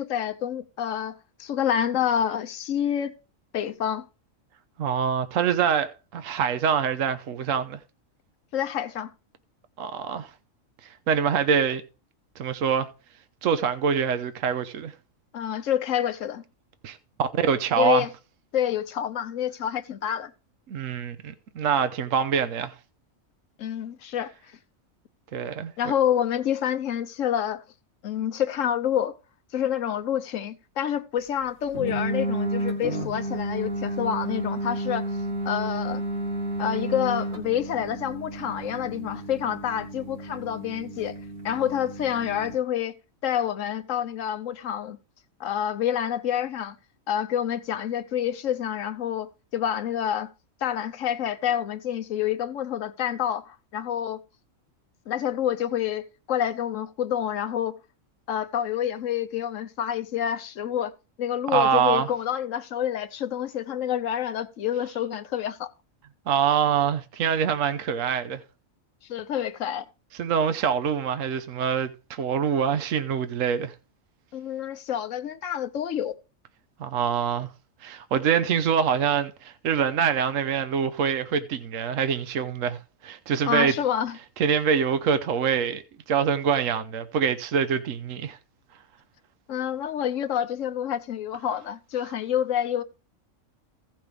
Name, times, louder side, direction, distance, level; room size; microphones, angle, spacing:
voice 1, 0.0-3.1 3.5-4.0 8.5-9.1 15.3-16.4 17.8-18.1 18.5-20.3 23.6-24.3 25.8-27.6 28.0-29.1 29.5-35.1 35.4-36.0 36.6-41.2 41.4-43.0 43.2-45.0 45.4-46.8 47.1-50.3 50.6-54.2 55.1-57.7 58.3-60.9 61.2-65.7 69.1-69.8 74.3-76.2 83.4-84.2 89.5-92.8, left 10 dB, 70° left, 1.2 m, -28 dB
voice 2, 4.8-7.8 9.8-10.3 11.1-11.8 12.4-12.9 13.4-14.9 16.8-18.1 20.7-22.7 25.3-25.7 61.5-62.1 66.3-68.4 70.2-73.7 76.8-77.5 77.8-83.7 84.4-85.8 86.1-88.4, right 7 dB, 70° right, 1.2 m, -25 dB
sound 1, 31.7-42.5, right 1 dB, 50° right, 2.5 m, -32 dB
16.0 x 6.0 x 3.3 m
omnidirectional pair, 1.4 m